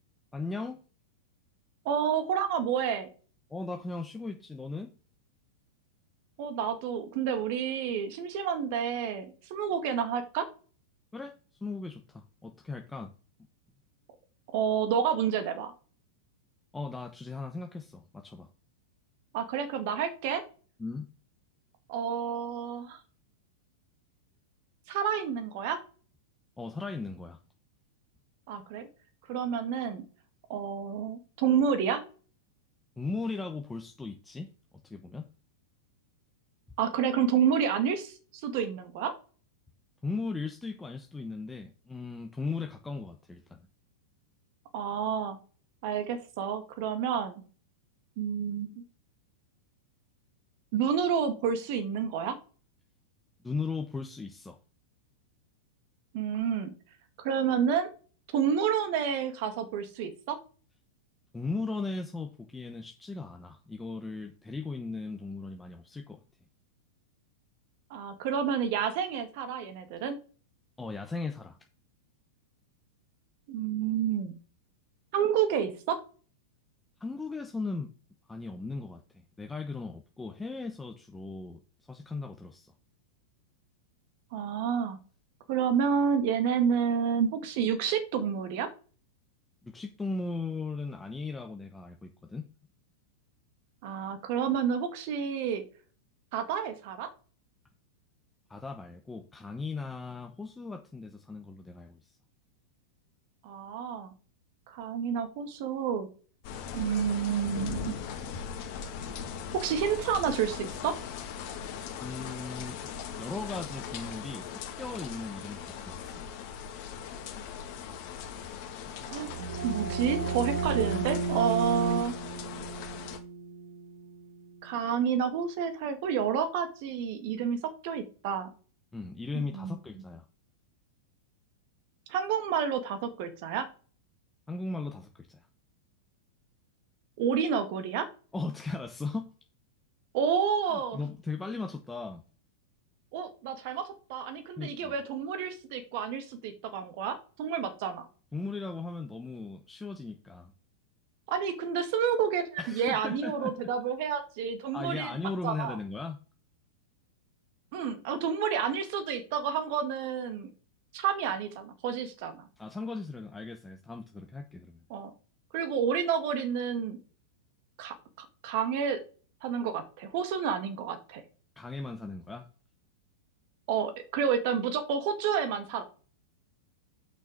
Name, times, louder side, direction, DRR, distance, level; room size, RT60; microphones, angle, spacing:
voice 1, 0.3-0.8 3.5-4.9 11.1-11.3 11.6-13.1 16.7-18.5 20.8-21.1 26.6-27.4 33.0-34.5 34.8-35.3 40.0-43.7 53.4-54.6 61.3-66.2 70.8-71.6 77.0-77.9 78.3-81.6 81.9-82.7 89.6-92.5 98.5-102.2 112.0-116.2 128.9-130.2 134.5-135.5 138.3-139.3 140.7-142.2 144.6-145.0 148.3-150.5 152.6-153.7 154.7-156.2 162.6-164.8 171.6-172.5, left 3 dB, 10° left, 4 dB, 1.0 m, -37 dB
voice 2, 1.9-3.1 6.4-10.5 14.5-15.7 19.3-20.4 21.9-23.0 24.9-25.8 28.5-28.9 29.3-30.0 30.5-32.0 36.8-39.1 44.7-45.4 45.8-47.4 48.2-48.8 50.7-52.4 56.1-56.7 57.2-57.9 58.3-60.4 67.9-70.2 73.5-74.3 75.1-76.0 84.3-85.0 85.5-88.7 93.8-95.6 96.3-97.1 103.4-104.1 104.7-106.1 106.7-108.0 109.5-111.0 119.1-119.3 119.6-122.2 124.6-127.6 127.8-128.5 129.3-129.7 132.1-133.7 137.2-138.1 140.1-141.0 143.1-148.1 151.3-155.2 155.4-155.8 157.7-160.5 160.9-162.5 164.9-165.1 165.5-167.0 167.8-169.0 169.4-171.2 173.7-175.8, right 7 dB, 55° right, 8 dB, 2.0 m, -29 dB
sound 1, 106.4-123.2, left 7 dB, 50° left, 2.0 m, -40 dB
sound 2, 119.0-124.5, right 4 dB, 75° right, 1.4 m, -33 dB
6.7 x 6.0 x 5.2 m, 0.38 s
hypercardioid pair, 105°, 0 cm